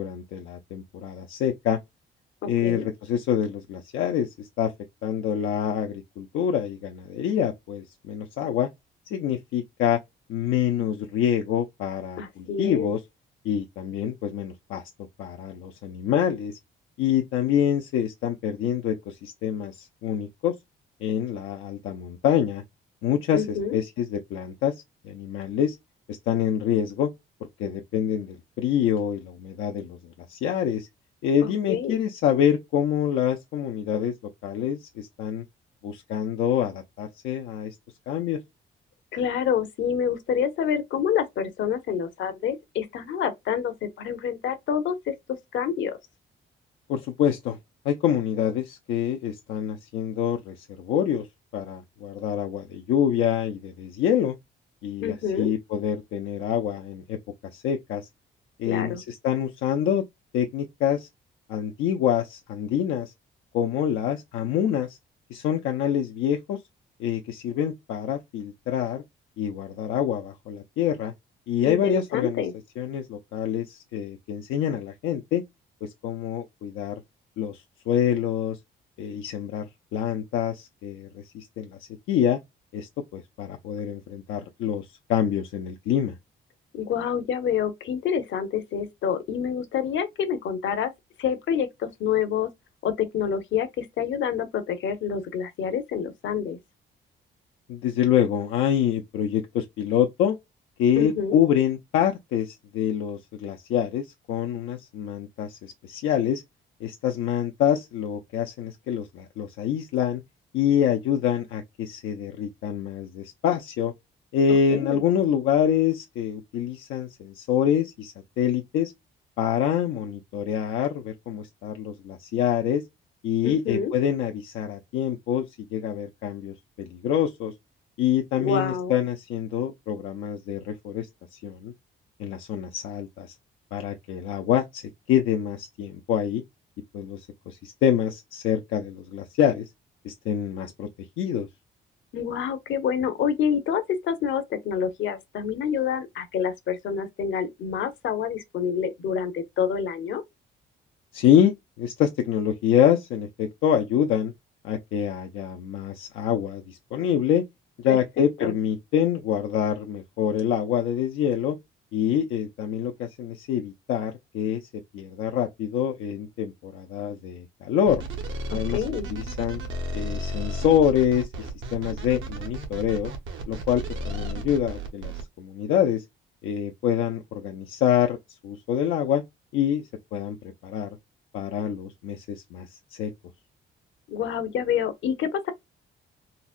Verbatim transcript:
durante la temporada seca. El Okey. retroceso de los glaciares está afectando la agricultura y ganadería, pues menos agua significa menos riego para Así es. cultivos y también pues menos pasto para los animales. Y también se están perdiendo ecosistemas únicos en la alta montaña. Muchas Ujú. especies de plantas y animales están en riesgo porque dependen del frío y la humedad de los glaciares. Eh, dime, Okey. ¿quieres saber cómo las comunidades locales están buscando adaptarse a estos cambios? Claro, sí, me gustaría saber cómo las personas en los Andes están adaptándose para enfrentar todos estos cambios. Por supuesto, hay comunidades que están haciendo reservorios para guardar agua de lluvia y de deshielo y así Ujú. poder tener agua en épocas secas. Em, Claro. se están usando técnicas antiguas andinas como las amunas, que son canales viejos eh, que sirven para filtrar y guardar agua bajo la tierra. Y hay varias Interesante. organizaciones locales eh, que enseñan a la gente pues cómo cuidar los suelos eh, y sembrar plantas que resisten la sequía, esto pues para poder enfrentar los cambios en el clima. Guau, ya veo, qué interesante es esto. Y me gustaría que me contaras si hay proyectos nuevos o tecnología que esté ayudando a proteger los glaciares en los Andes. Desde luego, hay proyectos piloto que Ujú. cubren partes de los glaciares con unas mantas especiales. Estas mantas lo que hacen es que los, la- los aíslan y ayudan a que se derritan más despacio. En Okey. algunos lugares eh, utilizan sensores y satélites para monitorear, ver cómo están los glaciares y eh, Ujú. pueden avisar a tiempo si llega a haber cambios peligrosos. Y también Guau. están haciendo programas de reforestación en las zonas altas para que el agua se quede más tiempo ahí y pues los ecosistemas cerca de los glaciares estén más protegidos. Guau, qué bueno. Oye, ¿y todas estas nuevas tecnologías también ayudan a que las personas tengan más agua disponible durante todo el año? Sí, estas tecnologías en efecto ayudan a que haya más agua disponible, ya que Perfecto. permiten guardar mejor el agua de deshielo y eh, también lo que hacen es evitar que se pierda rápido en temporadas de calor. Además Okey. utilizan eh, sensores y sistemas de monitoreo, lo cual pues también ayuda a que las comunidades eh, puedan organizar su uso del agua y se puedan preparar para los meses más secos. Guau, ya veo. ¿Y qué pasa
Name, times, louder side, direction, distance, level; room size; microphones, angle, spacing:
voice 1, 0.0-1.8 2.5-4.7 5.0-8.7 9.1-10.0 10.3-13.0 13.4-14.8 15.2-16.5 17.0-20.5 21.0-22.6 23.0-23.4 23.7-24.7 25.0-25.8 26.1-27.1 27.6-30.9 31.2-34.1 34.4-35.4 35.8-37.8 38.1-38.4 46.9-47.6 47.8-51.3 51.5-54.4 54.8-57.2 57.5-58.1 58.6-60.0 60.3-61.1 61.5-63.1 63.5-65.0 65.3-66.6 67.0-69.0 69.4-71.1 71.5-72.4 72.8-75.4 75.8-76.9 77.4-77.6 77.9-78.6 79.0-81.8 82.1-82.4 82.7-86.2 97.7-100.4 100.8-106.4 106.8-110.2 110.5-113.9 114.3-118.9 119.4-122.8 123.2-127.5 128.0-131.1 131.3-131.7 132.2-133.3 133.7-134.8 135.1-136.4 136.9-139.6 140.0-140.9 141.2-141.5 151.1-154.3 154.6-157.4 157.8-161.6 161.9-164.7 164.9-168.0 168.5-168.8 169.1-169.6 169.9-173.1 173.5-176.0 176.4-178.2 178.4-179.2 179.5-179.8 180.1-180.4 180.6-180.9 181.3-183.1, left 9 dB, 90° left, 0.5 m, -26 dB
voice 2, 2.4-2.9 12.2-12.9 23.3-23.8 31.4-32.0 39.1-45.1 45.5-46.0 55.0-55.5 58.7-59.0 71.6-72.5 86.7-90.9 91.2-92.5 92.8-96.6 100.9-101.4 114.7-115.0 123.4-123.9 128.4-128.9 142.1-150.2 158.4-158.5 168.5-169.1 184.1-185.5, left 8 dB, 70° left, 0.8 m, -27 dB
sound 1, 167.9-175.2, equal, 80° right, 1.2 m, -33 dB
4.0 x 2.1 x 2.4 m
cardioid pair, 90°, 20 cm